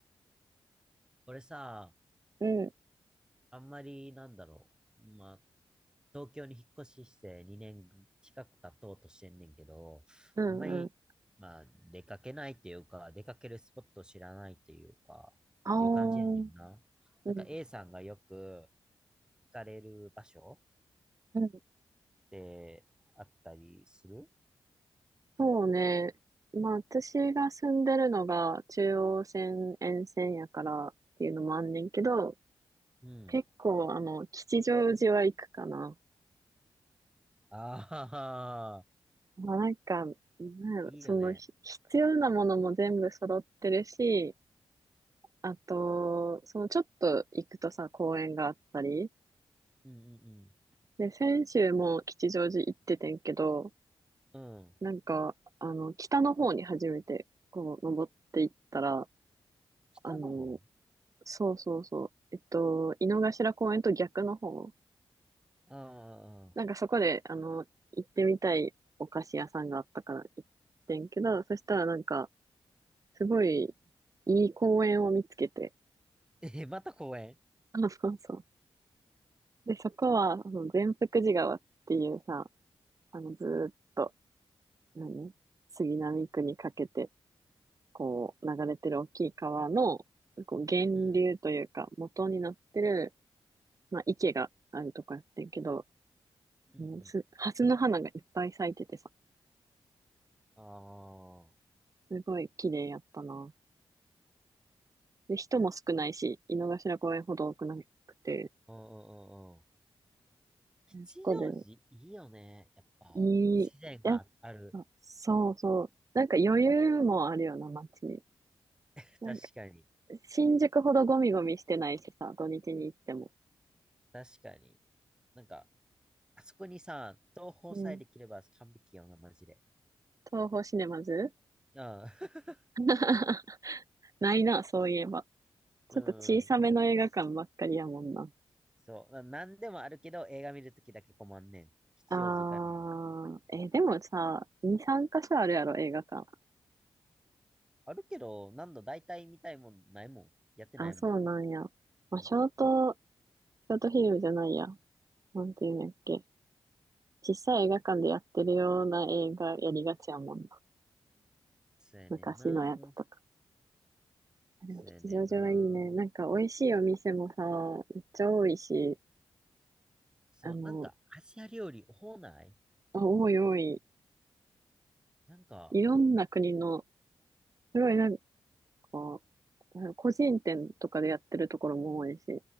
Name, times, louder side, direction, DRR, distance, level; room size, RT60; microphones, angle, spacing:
voice 1, 1.3-1.9 3.5-4.7 5.0-5.4 6.1-8.1 8.3-10.9 11.4-15.3 15.8-16.8 17.4-18.7 19.5-20.6 22.3-22.8 23.1-24.3 33.0-33.3 37.5-38.8 40.9-41.4 49.8-50.5 54.3-54.7 60.1-60.6 65.7-66.6 76.4-77.4 90.9-91.2 96.7-97.1 100.6-101.5 108.7-109.6 111.1-112.7 113.0-113.2 113.7-114.7 119.0-119.8 124.1-124.7 125.3-125.6 126.4-129.6 131.7-132.6 135.9-136.5 138.9-141.7 142.1-142.9 147.9-150.3 150.6-151.1 152.1-152.3 161.8-162.9 164.8-166.0 170.4-172.5 175.3-175.7, right 1 dB, 10° right, 4.8 m, -47 dB
voice 2, 10.4-10.9 15.7-16.5 17.3-17.4 21.3-21.5 25.4-26.1 26.5-30.9 31.2-32.3 33.3-35.9 39.4-40.1 40.4-41.4 41.6-44.3 45.4-49.1 51.0-53.7 54.8-55.3 55.6-57.2 57.5-58.1 58.3-59.0 60.0-60.6 61.3-62.1 62.5-64.7 66.6-67.6 68.2-68.7 69.0-70.2 70.9-72.3 73.2-73.7 74.3-75.7 77.7-78.4 79.7-81.6 81.9-82.4 83.1-83.7 84.0-84.1 85.0-85.3 85.8-87.1 88.0-90.0 90.5-93.1 93.9-94.5 94.7-95.8 96.8-98.1 98.3-98.8 102.1-103.5 105.3-107.8 108.2-108.5 110.9-111.5 113.1-113.7 114.0-114.2 114.7-114.8 115.2-115.9 116.1-118.2 119.2-119.4 120.1-123.3 127.8-128.0 130.3-131.3 132.8-133.8 134.2-135.2 136.2-138.3 142.1-146.2 150.8-151.7 152.1-152.9 153.7-154.8 155.3-156.2 157.2-160.5 162.1-162.8 164.6-168.9 170.4-170.9 172.9-173.8 175.7-176.8 177.7-178.2 178.9-179.2 179.7-182.4, right 4 dB, 35° right, 0.7 m, -30 dB
open air
cardioid pair, 50°, 10 cm